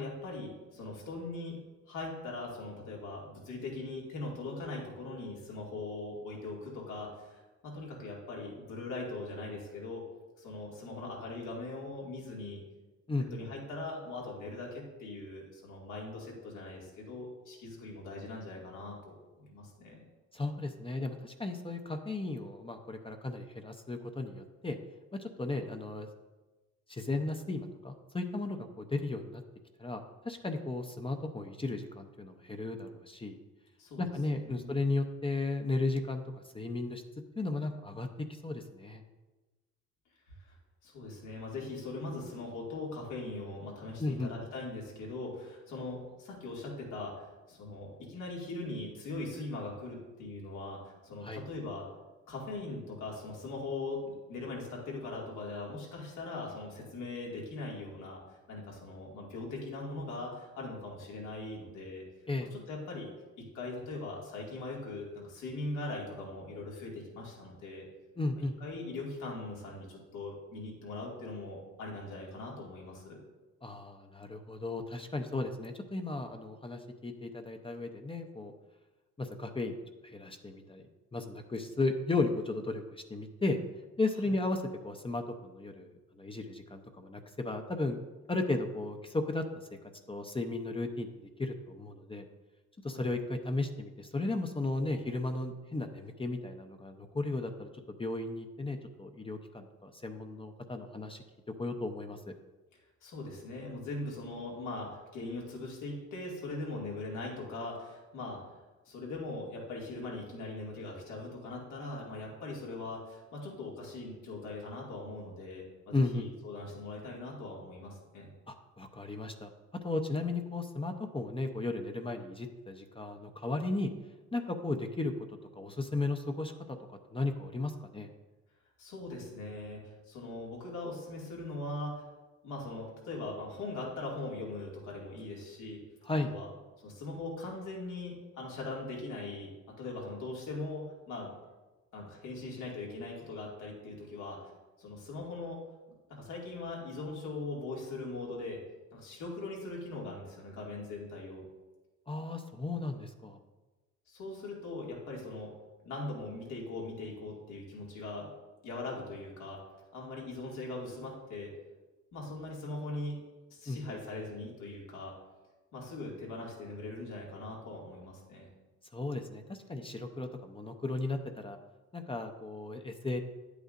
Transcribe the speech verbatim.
やっぱりその布団に入ったら、その例えば物理的に手の届かないところにスマホを置いておくとか、まあ、とにかくやっぱりブルーライトじゃないですけど、そのスマホの明るい画面を見ずに、ベッドうん。に入ったら、もうあと寝るだけっていう、そのマインドセットじゃないですけど、意識づくりも大事なんじゃないかなと思いますね。そうですね。でも確かにそういうカフェインを、まあ、これからかなり減らすことによって、まあ、ちょっとね、あの、自然な睡魔とか、そういったものがこう出るようになってきたら、確かにこうスマートフォンをいじる時間っていうのも減るだろうし、そうでなんかね、うん、そすね。れによって寝る時間とか睡眠の質っていうのもなんか上がっていきそうですね。そうですね。まあ、ぜひそれまずスマホとカフェインを、ま、試していたうんうん。だきたいんですけど、その、さっきおっしゃってた、その、いきなり昼に強い睡魔が来るっていうのは、その、はい。例えば、カフェインとか、その、スマホを寝る前に使ってるからとかじゃ、もしかしたら、その、説明できないような、何かその、まあ、病的なものがあるのかもしれないので、まあ、ちょっええ。とやっぱり一回例えば、最近はよく、なんか睡眠が洗いとかも色々増えてきましたので、まあ、一うんうん。回医療機関さんにちょっと見に行ってもらうっていうのもありなんじゃないかなと思います。ああ、なるほど。確かにそうですね。ちょっと今、あの、お話聞いていただいた上でね、こう、まずカフェインをちょっと減らしてみたり、まずなくすようにこうちょっと努力してみて、で、それに合わせてこうスマートフォンの夜、あの、いじる時間とかもなくせば、多分ある程度こう規則だった生活と睡眠のルーティンってできると思うので、ちょっとそれを一回試してみて、それでもそのね、昼間の変な眠気みたいなのが残るようだったら、ちょっと病院に行ってね、ちょっと医療機関とか専門の方の話聞いてこようと思います。そうですね。もう全部その、まあ、原因を潰していって、それでも眠れないとか、まあ、それでもやっぱり昼間にいきなり眠気が来ちゃうとかなったら、まあ、やっぱりそれは、まあ、ちょっとおかしい状態かなとは思うので、まあ、ぜうんうん。ひ相談してもらいたいなとは思いますね。あ、わかりました。あと、ちなみにこうスマートフォンをね、こう夜寝る前にいじってた時間の代わりに、なんかこうできることとかおすすめの過ごし方とかって何かありますかね？そうですね。その、僕がお勧めするのは、まあ、その、例えば、まあ、本があったら本を読むとかでもいいですし、はい。あとは、そのスマホを完全に、あの、遮断できない、まあ、例えば、その、どうしても、まあ、あの、返信しないといけないことがあったりっていう時は、その、スマホの、なんか最近は依存症を防止するモードで、なんか白黒にする機能があるんですよね、画面全体を。ああ、そうなんですか。そうすると、やっぱりその、何度も見ていこう見ていこうっていう気持ちが和らぐというか、あんまり依存性が薄まって、まあ、そんなにスマホに支配うんうん。されずにというか、まあ、すぐ手放して眠れるんじゃないかなとは思いますね。そうですね。確かに白黒とかモノクロになってたら、なんかこう、エスエー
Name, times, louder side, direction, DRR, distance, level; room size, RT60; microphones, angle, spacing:
voice 1, 0.0-1.6 1.9-10.0 10.4-12.6 13.3-20.0 33.8-34.0 34.4-34.8 40.4-40.6 40.8-51.9 52.3-58.2 58.5-62.0 62.5-63.1 63.5-67.9 68.4-73.2 92.9-93.1 103.0-108.4 108.9-118.3 128.8-132.0 132.4-135.8 136.2-136.5 136.8-139.5 139.8-141.3 141.9-144.4 144.8-145.6 146.1-148.6 148.9-151.4 154.1-155.5 155.8-158.3 158.6-159.6 159.9-161.5 162.1-163.2 163.5-165.1 165.7-168.5, left 2 dB, 85° left, -2 dB, 2.3 m, -41 dB
voice 2, 13.1-13.4 20.3-24.8 25.1-26.1 26.9-29.4 29.8-33.4 34.0-36.3 36.5-37.0 37.4-39.0 44.0-44.3 51.2-51.4 62.3-62.5 68.2-68.5 73.6-78.5 79.2-79.8 80.0-83.6 84.0-88.0 88.3-89.4 90.1-91.1 91.4-92.3 92.8-97.7 98.0-101.2 101.6-102.3 115.9-116.3 118.5-119.5 119.8-123.9 124.3-126.8 127.1-128.1 136.0-136.3 152.1-153.4 163.7-164.0 168.9-171.6 171.9-173.2, left 2 dB, 20° left, 5 dB, 0.7 m, -35 dB
10.0 x 8.2 x 2.5 m, 1.2 s
cardioid pair, 90°, 30 cm